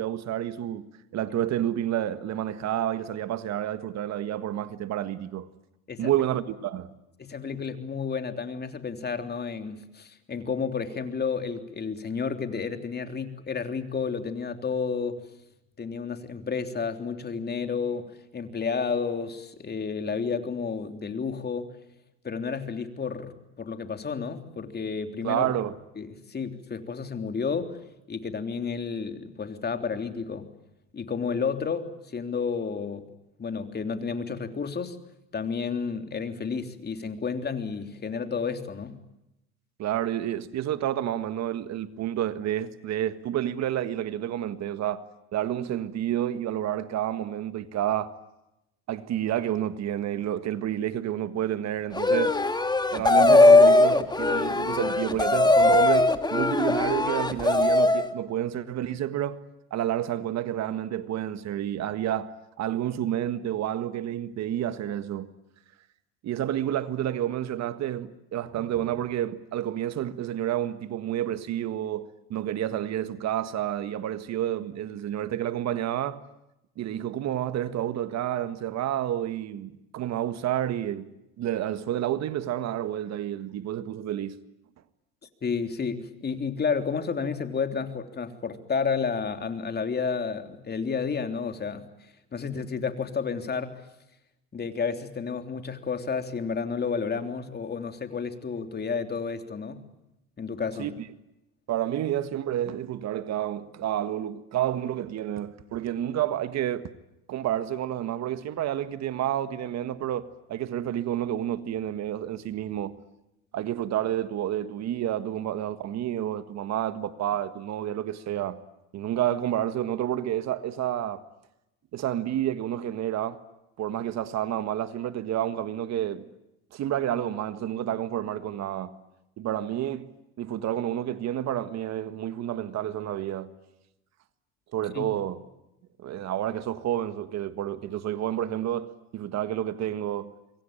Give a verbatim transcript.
a usar y su, el actor este de Lupin le, le manejaba y le salía a pasear a disfrutar de la vida por más que esté paralítico. Esa muy buena película. Esa película es muy buena, también me hace pensar, ¿no? en, en cómo, por ejemplo, el, el señor que te, era, tenía rico, era rico, lo tenía todo, tenía unas empresas, mucho dinero, empleados, eh, la vida como de lujo, pero no era feliz por, por lo que pasó, ¿no? Porque primero, claro. eh, sí, su esposa se murió y que también él pues estaba paralítico. Y como el otro, siendo, bueno, que no tenía muchos recursos, también era infeliz y se encuentran y genera todo esto, ¿no? Claro, y, y eso trata más o menos el, el punto de, de, de tu película y la, y la que yo te comenté, o sea, darle un sentido y valorar cada momento y cada actividad que uno tiene, y lo, que el privilegio que uno puede tener. Entonces, realmente la película tiene un sentido, porque son hombres muy millonarios que al final del día no, no pueden ser felices, pero a la larga se dan cuenta que realmente pueden ser, y había algo en su mente o algo que le impedía hacer eso. Y esa película, justo la que vos mencionaste, es bastante buena porque al comienzo el, el señor era un tipo muy depresivo, no quería salir de su casa, y apareció el, el señor este que le acompañaba y le dijo: ¿cómo vas a tener tu auto acá encerrado y cómo nos vas a usar? Y le alzó del auto y empezaron a dar vuelta y el tipo se puso feliz. Sí, sí, y, y claro, cómo eso también se puede transportar a la, a, a la vida del día a día, ¿no? O sea, no sé si te has puesto a pensar de que a veces tenemos muchas cosas y en verdad no lo valoramos, o, o no sé cuál es tu, tu idea de todo esto, ¿no? En tu caso. Sí, para mí mi idea siempre es disfrutar de cada, cada, cada uno lo que tiene, porque nunca hay que compararse con los demás, porque siempre hay alguien que tiene más o tiene menos, pero hay que ser feliz con lo que uno tiene en sí mismo. Hay que disfrutar de tu, de tu vida, de, tu, de tus amigos, de tu mamá, de tu papá, de tu novia, lo que sea, y nunca compararse con otro, porque esa, esa, esa envidia que uno genera, por más que sea sana o mala, siempre te lleva a un camino que siempre hay que algo más, entonces nunca te vas a conformar con nada. Y para mí, disfrutar con uno que tiene, para mí es muy fundamental eso en la vida. Sobre sí. todo, ahora que sos joven, que, por, que yo soy joven, por ejemplo, disfrutar de lo que tengo,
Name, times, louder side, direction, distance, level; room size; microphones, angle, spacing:
voice 1, 0.0-5.5 6.0-6.9 25.2-25.7 39.8-45.1 45.3-48.1 48.9-52.4 52.9-59.4 59.7-62.3 62.6-65.3 66.2-76.2 76.8-81.1 81.4-84.4 100.8-100.9 101.7-106.9 107.3-113.0 113.5-118.6 118.9-121.2 121.9-123.4 123.8-126.3 126.7-129.0 129.4-130.1 130.4-133.5 134.7-135.4 136.0-140.3, right 11 dB, 55° right, 1.7 m, -29 dB
voice 2, 7.2-15.2 15.8-21.7 22.2-25.5 26.0-27.8 28.1-30.5 30.9-33.1 33.4-35.0 35.3-39.0 85.4-91.9 92.3-93.7 94.5-99.8 100.4-100.9 134.9-135.1, left 5 dB, 30° left, 3.3 m, -31 dB
sound 1, 51.9-58.1, left 2 dB, 15° left, 2.0 m, -20 dB
27.0 x 23.0 x 9.0 m
hypercardioid pair, 80°, 33 cm